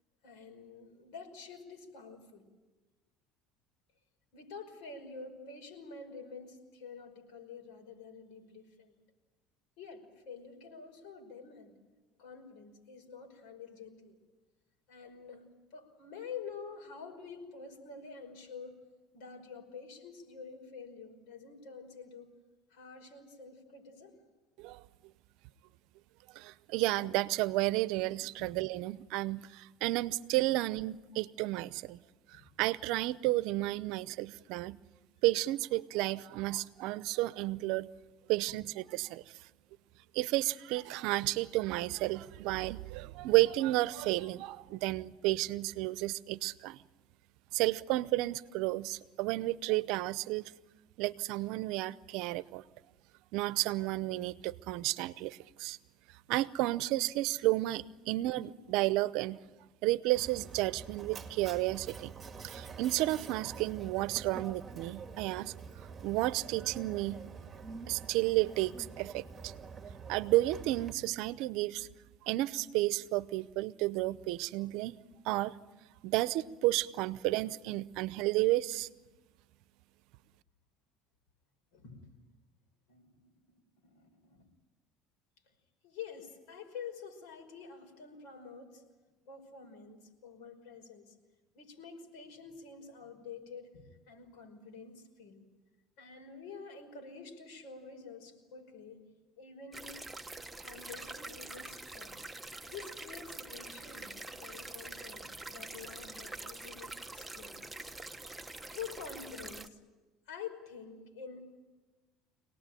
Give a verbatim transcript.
And that shift is powerful. Without failure, patient mind remains theoretically rather than deeply felt. Yet, failure can also demand confidence is not handled gently. And p- may I know how do you personally ensure that your patience during failure doesn't turn into harsh and self-criticism? Yeah, that's a very real struggle, you know. I'm and I'm still learning it to myself. I try to remind myself that patience with life must also include patience with the self. If I speak harshly to myself while waiting or failing, then patience loses its kind. Self confidence grows when we treat ourselves like someone we are care about, not someone we need to constantly fix. I consciously slow my inner dialogue and replaces judgment with curiosity. Instead of asking what's wrong with me, I ask what's teaching me still it takes effect. Uh, do you think society gives enough space for people to grow patiently, or does it push confidence in unhealthy ways? Yes, I feel society often promotes performance over presence, which makes patience seems outdated and confidence feel. And we are encouraged to show results quickly, even if foundation isn't strong. This creates reassurance and confidence that lasts but rarely stays. True confidence, I think, in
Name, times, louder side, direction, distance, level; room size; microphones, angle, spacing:
voice 1, 0.2-2.4 4.3-8.9 9.8-11.8 12.2-14.1 14.9-18.8 19.1-22.3 22.7-24.2 28.4-28.5 57.6-57.7 81.7-82.1 82.9-83.3 83.8-84.5 85.8-88.8 89.3-91.2 91.5-95.5 96.0-99.0 99.4-100.0 100.6-102.2 102.7-107.5 108.7-109.8 110.3-111.5, left 5 dB, 75° left, 5.3 m, -48 dB
voice 2, 26.3-32.0 32.6-34.8 35.2-37.9 38.3-39.2 40.1-46.8 47.5-50.5 51.0-52.6 53.3-55.8 56.3-59.4 59.8-62.1 62.4-65.5 66.0-67.2 67.9-69.5 70.1-71.9 72.3-75.0 75.2-75.5 76.0-78.9, right 18 dB, 70° right, 0.7 m, -32 dB
Mechanisms, 60.1-70.9, right 5 dB, 25° right, 1.9 m, -46 dB
sound 1, 99.7-109.7, right 2 dB, 5° right, 1.1 m, -45 dB
25.5 x 18.5 x 9.2 m
supercardioid pair, 120°, 0 cm